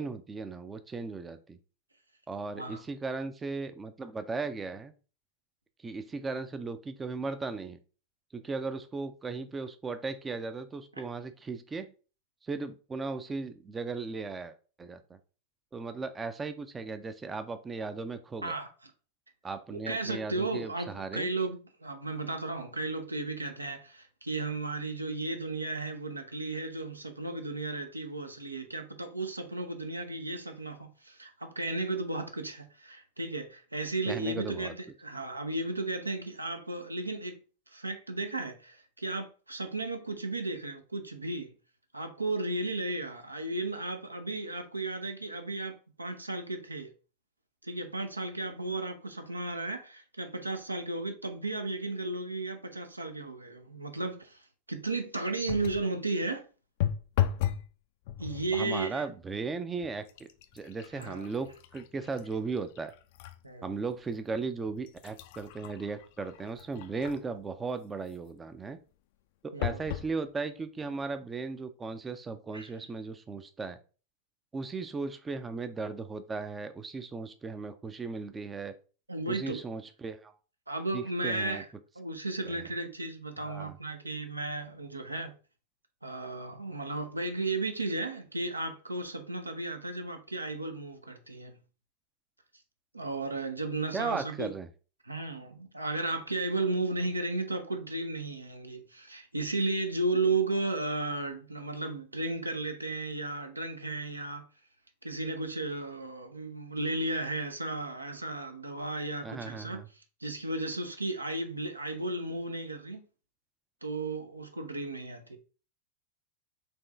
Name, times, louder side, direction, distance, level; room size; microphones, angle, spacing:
voice 1, 0.0-1.6 2.3-4.9 5.8-7.8 8.3-11.9 12.4-15.2 15.7-18.5 19.4-21.3 34.1-34.7 58.5-60.3 60.5-62.9 63.6-68.8 69.4-73.8 74.5-78.7 79.3-80.4 80.9-81.6 82.4-82.7 83.4-83.7 93.9-94.7 109.2-109.9, right 4 dB, 15° right, 0.4 m, -37 dB
voice 2, 19.7-37.4 37.7-41.5 41.9-46.9 47.6-54.4 54.7-56.5 58.2-59.0 60.9-61.3 63.4-63.8 69.5-69.8 72.5-72.7 79.1-79.6 80.7-81.7 82.0-85.3 86.0-91.6 92.9-94.5 95.1-104.4 105.0-109.8 110.2-113.0 113.8-115.4, right 2 dB, 85° right, 0.6 m, -34 dB
sound 1, 55.5-55.9 56.8-57.7 58.1-58.6 59.3-59.4 59.8-63.4 63.9-64.0 64.7-67.4 69.6-70.1 70.8-70.9 71.2-71.3, left 11 dB, 50° left, 0.4 m, -35 dB
4.3 x 3.0 x 3.4 m
figure-of-eight pair, 90°, 0 cm